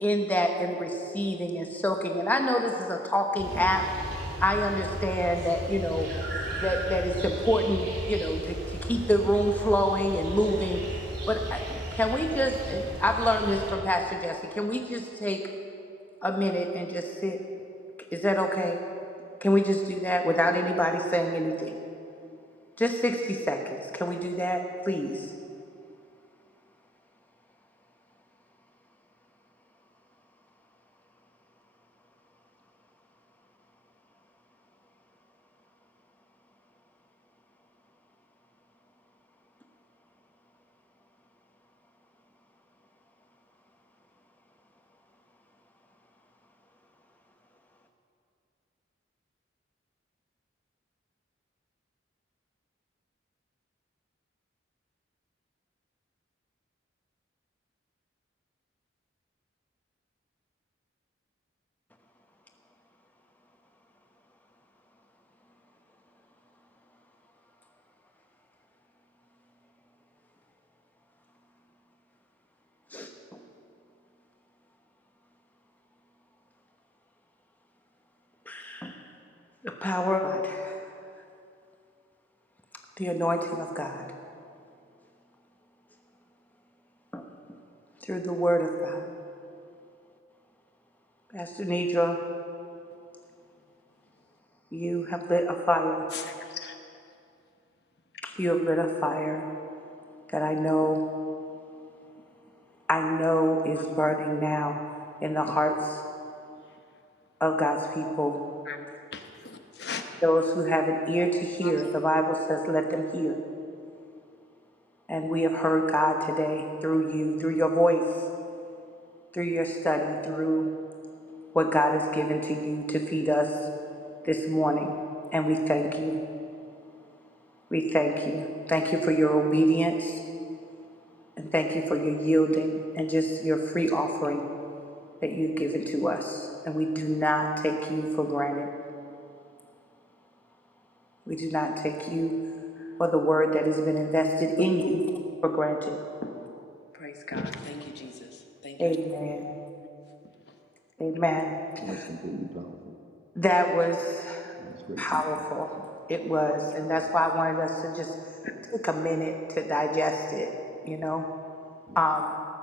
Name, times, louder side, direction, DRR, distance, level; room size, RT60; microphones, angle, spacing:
voice 1, 0.0-3.9 4.4-6.1 6.6-10.8 11.3-15.4 16.2-17.4 18.1-18.8 19.4-21.8 22.8-25.3 72.9-73.1 78.5-79.0 79.6-80.8 83.0-84.0 87.1-87.2 88.0-89.1 91.3-92.2 94.7-96.1 98.2-99.4 100.3-101.0 102.9-104.7 105.2-106.0 107.4-108.4 110.2-113.4 115.1-118.1 119.3-120.7 121.5-123.6 124.2-124.9 125.3-126.2 127.7-130.2 131.4-134.4 135.2-138.7 141.3-142.4 143.0-145.0 145.4-146.0 148.8-149.5 151.0-151.5 151.9-152.1 153.3-154.6 155.0-155.7 156.1-158.1 158.7-160.5 160.8-161.2 161.9-162.3, equal, 10° left, 3 dB, 1.0 m, -26 dB
sound 1, 3.4-13.7, right 1 dB, 60° right, 3.1 m, -35 dB
voice 2, 96.1-96.7 103.7-103.8 108.7-108.8 109.1-110.0 111.6-111.8 144.6-145.0 146.2-146.5 146.9-148.8 149.4-149.6, left 3 dB, 55° left, 6 dB, 1.0 m, -36 dB
voice 3, 151.8-152.9 154.6-155.2 157.0-157.1 161.9-162.0, right 1 dB, 35° right, 6 dB, 0.8 m, -39 dB
18.0 x 7.0 x 7.6 m, 2.5 s
head